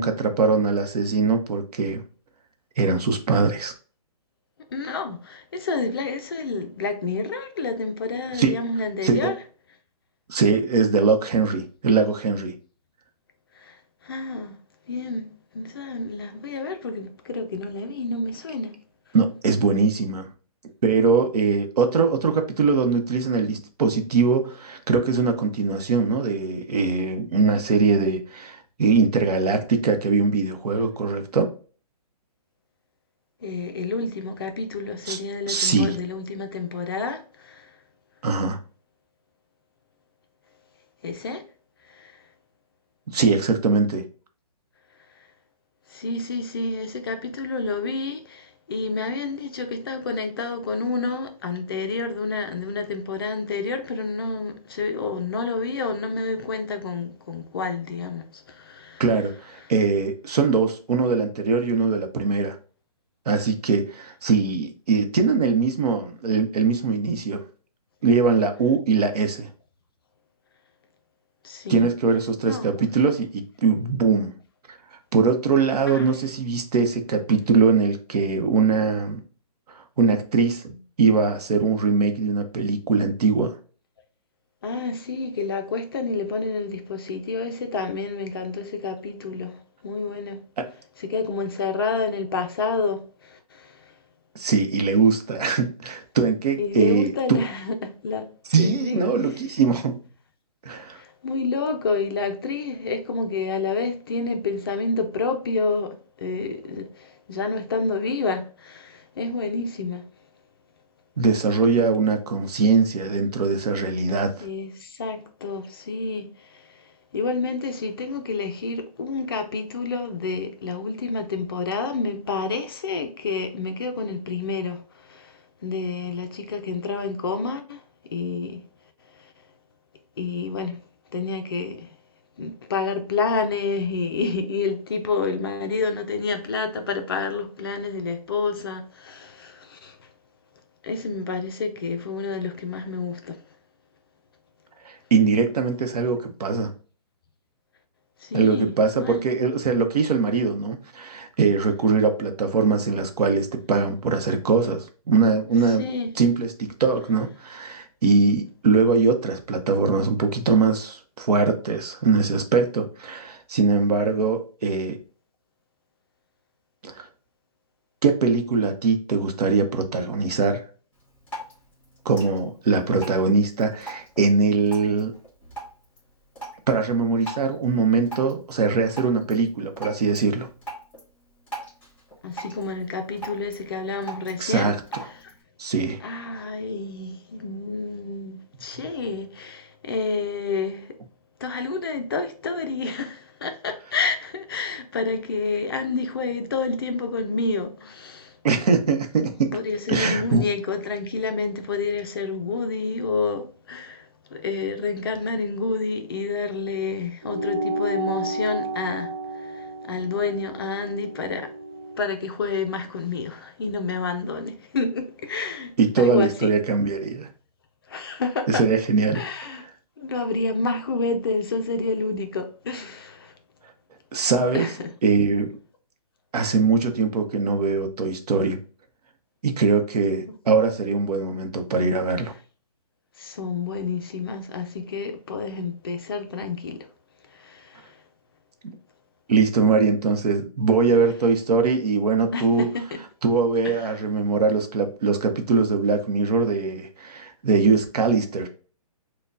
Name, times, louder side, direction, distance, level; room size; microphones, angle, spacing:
voice 1, 0.0-2.0 2.8-3.7 8.3-8.6 9.0-9.4 10.3-12.5 19.1-20.3 20.8-31.5 35.1-35.2 35.5-36.0 38.2-38.6 43.1-44.0 59.0-62.6 63.3-67.4 68.0-69.5 71.7-74.3 75.1-79.2 80.0-83.5 90.6-90.7 94.3-97.4 98.5-100.0 100.6-101.0 111.2-114.3 144.8-146.7 148.3-155.9 156.1-165.0 166.8-167.0 168.0-170.6 172.0-175.1 176.7-180.5 184.4-185.1 185.6-186.0 198.4-199.6 199.9-200.5 215.8-217.3 218.5-219.3 224.1-224.7 225.0-225.6 226.3-228.6 229.4-232.3 239.3-242.7 243.2-248.5, right 4 dB, 75° right, 0.8 m, -22 dB
voice 2, 4.7-9.3 13.7-13.8 14.0-14.5 14.9-15.3 15.5-18.7 33.4-37.2 37.5-37.6 41.0-41.4 42.0-42.1 45.9-58.3 58.5-59.0 71.4-71.9 72.5-72.7 75.9-76.0 84.6-90.4 91.1-93.0 93.3-93.4 96.6-98.3 98.6-99.0 101.0-110.1 114.4-116.3 117.1-124.8 125.1-125.3 125.6-127.8 128.1-128.6 130.2-130.8 131.1-131.9 132.4-139.9 140.8-143.4 148.2-148.7 149.0-149.2 155.8-156.1 182.2-184.7 186.0-190.8 191.4-198.3 199.5-204.0 204.3-209.1 209.8-211.5 212.0-215.7 216.0-216.5 217.9-218.6 219.1-219.6 220.0-223.3 224.5-224.9 233.2-236.8 237.4-237.6 242.3-242.8 243.6-243.9, left 4 dB, 35° left, 0.4 m, -28 dB
Drip, 170.9-185.4, right 2 dB, 10° left, 1.5 m, -42 dB
sound 1, 207.2-212.0, right 2 dB, 45° right, 0.6 m, -31 dB
6.4 x 2.2 x 2.4 m
hypercardioid pair, 165°, 20 cm